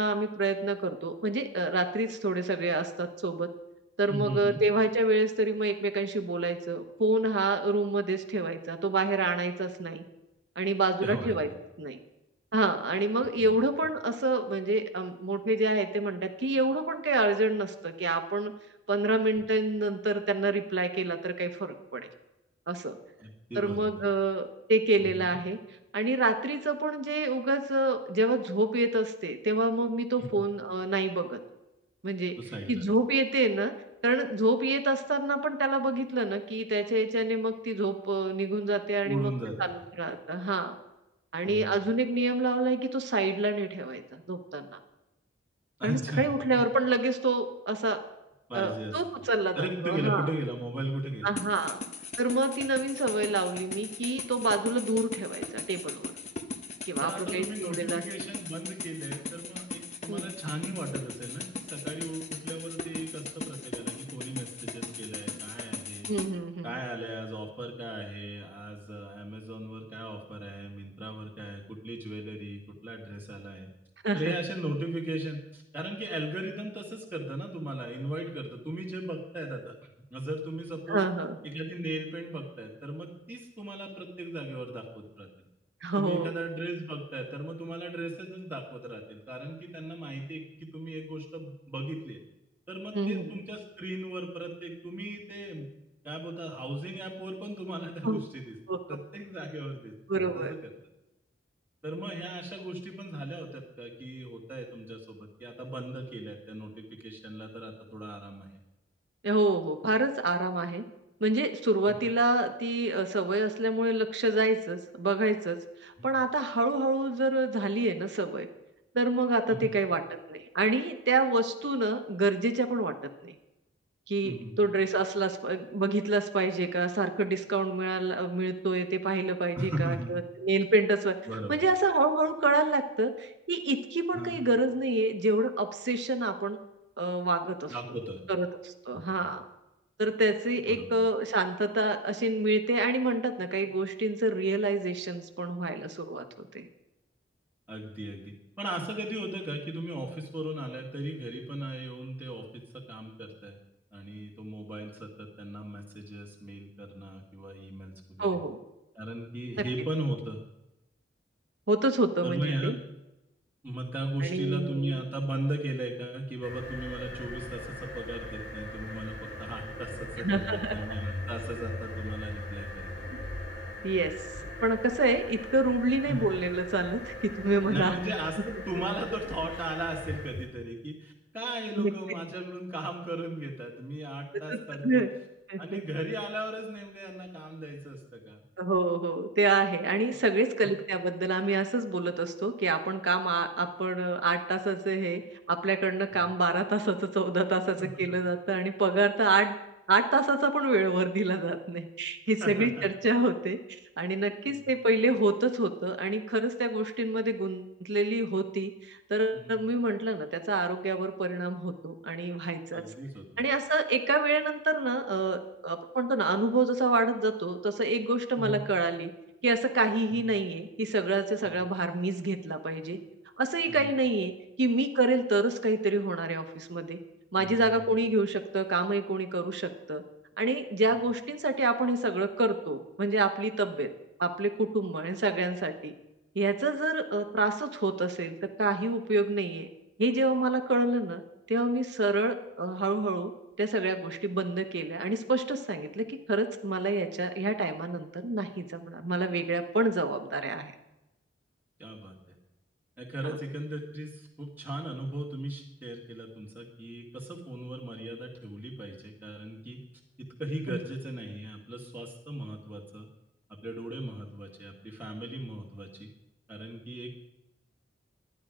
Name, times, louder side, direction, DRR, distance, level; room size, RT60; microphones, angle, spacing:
voice 1, 0.0-3.5 4.0-10.0 10.6-11.5 11.8-12.0 12.5-18.5 18.9-22.1 22.7-23.0 23.6-25.6 25.9-31.4 32.0-32.4 32.7-33.7 34.0-39.3 39.6-40.8 41.3-44.8 45.8-48.0 48.5-50.3 51.2-51.8 52.2-56.1 56.9-58.0 60.1-60.3 66.1-66.7 74.0-74.3 80.9-81.4 85.8-86.3 92.9-93.3 98.0-98.2 98.7-98.8 100.1-100.5 109.2-110.8 111.2-118.5 118.9-120.0 120.3-122.9 123.2-123.3 124.1-131.2 131.5-136.6 137.0-137.7 138.3-139.4 140.0-146.2 146.5-146.7 158.2-158.6 161.7-162.7 164.2-165.0 170.2-171.0 173.8-174.1 174.6-178.0 181.8-181.9 184.5-184.6 184.8-185.1 185.5-185.8 188.6-195.2 195.5-199.6 199.9-212.8 213.4-219.1 219.4-223.0 223.4-224.3 224.6-227.0 227.3-230.0 230.4-233.9 234.2-235.9 236.3-239.7 240.0-241.2 241.5-243.3 243.6-250.7 253.2-253.4 260.7-260.8, right 2 dB, 65° right, 9 dB, 1.0 m, -27 dB
voice 2, 4.1-4.6 11.0-11.4 13.4-13.5 23.2-24.0 25.0-25.4 30.2-30.3 32.4-32.9 39.0-39.6 41.4-41.7 45.8-46.6 48.5-49.0 49.5-51.3 57.0-66.1 66.6-73.7 74.1-81.0 81.4-85.5 86.0-92.2 92.7-95.7 96.0-98.6 98.9-100.7 101.8-108.5 111.9-112.0 116.0-116.1 119.5-119.7 124.2-124.5 129.5-130.1 131.3-131.6 134.1-134.3 137.7-138.2 139.2-139.3 140.7-141.0 147.7-153.6 153.9-158.4 158.9-160.4 162.2-162.8 163.6-172.9 176.1-176.3 177.6-185.0 185.6-188.4 190.6-190.8 197.8-198.2 202.4-202.9 204.5-204.7 209.3-209.6 212.7-213.3 218.4-218.6 220.1-220.2 221.4-221.5 223.7-223.9 227.4-228.0 251.8-252.2 253.0-259.8 260.2-263.1 263.5-266.1 266.5-267.1, right 1 dB, 10° right, -3 dB, 1.8 m, -37 dB
sound 1, 51.4-66.3, left 4 dB, 40° left, 0.8 m, -38 dB
sound 2, 166.4-180.5, left 1 dB, 85° left, 4.8 m, -40 dB
12.0 x 10.5 x 5.0 m, 0.91 s
head